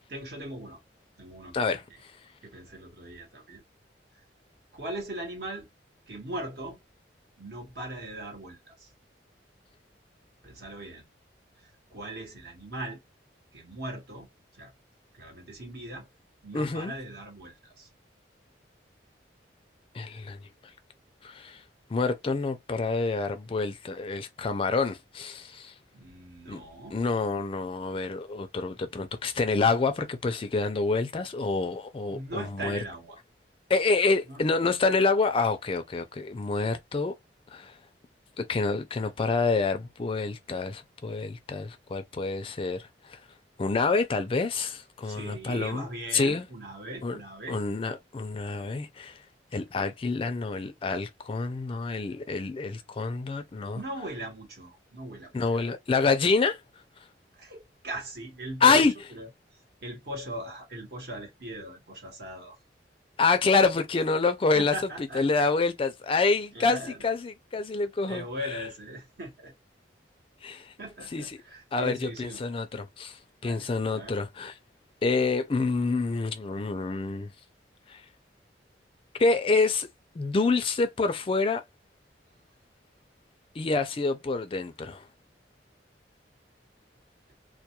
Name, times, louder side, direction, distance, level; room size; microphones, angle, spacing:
voice 1, 0.1-0.8 1.2-1.7 2.4-3.6 4.7-5.7 6.1-6.8 7.4-8.9 10.4-11.1 11.6-13.0 13.5-14.3 14.5-14.7 15.1-16.1 16.4-17.9 25.9-27.0 32.1-33.2 34.3-34.4 45.0-47.6 53.7-55.7 57.4-59.3 59.8-62.6 64.5-65.5 66.5-67.1 68.1-69.5 70.8-72.4 73.4-74.2, right 1 dB, 60° right, 1.1 m, -40 dB
voice 2, 16.5-16.9 19.9-20.4 21.2-21.6 21.9-25.7 26.5-32.8 33.7-37.1 37.5-37.7 38.4-43.2 43.6-45.9 46.1-46.4 47.0-47.2 47.5-49.2 49.5-53.8 55.3-56.6 58.6-58.9 63.2-64.7 65.1-68.6 70.4-70.7 71.1-71.4 71.7-74.5 75.0-77.3 77.9-78.0 79.2-79.9 80.2-81.6 83.6-85.0, left 4 dB, 30° left, 0.3 m, -27 dB
2.2 x 2.2 x 2.8 m
head